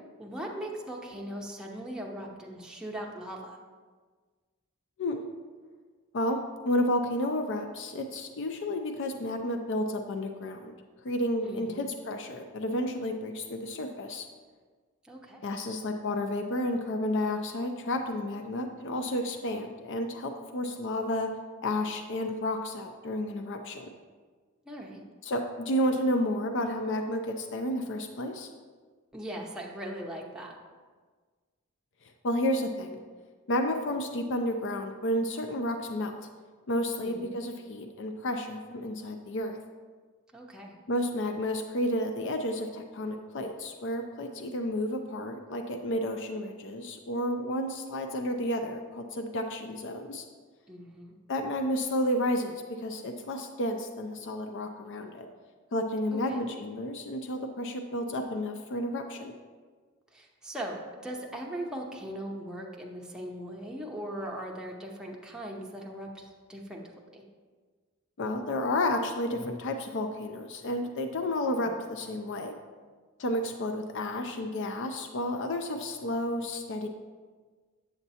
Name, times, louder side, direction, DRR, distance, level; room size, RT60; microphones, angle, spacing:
voice 1, 0.2-3.6 11.4-11.9 15.1-15.4 24.6-25.0 29.1-30.6 37.0-37.4 40.3-40.7 50.7-51.1 56.1-56.4 60.1-67.2 71.6-71.8, right 1 dB, 5° right, -2 dB, 0.7 m, -39 dB
voice 2, 6.1-10.7 11.0-14.3 15.4-23.9 25.2-28.5 32.2-33.0 33.5-36.1 36.7-39.6 40.9-50.2 51.3-55.3 55.7-59.3 68.2-72.5 73.2-76.9, left 1 dB, 60° left, 5 dB, 0.5 m, -31 dB
7.9 x 7.1 x 2.8 m, 1.5 s
head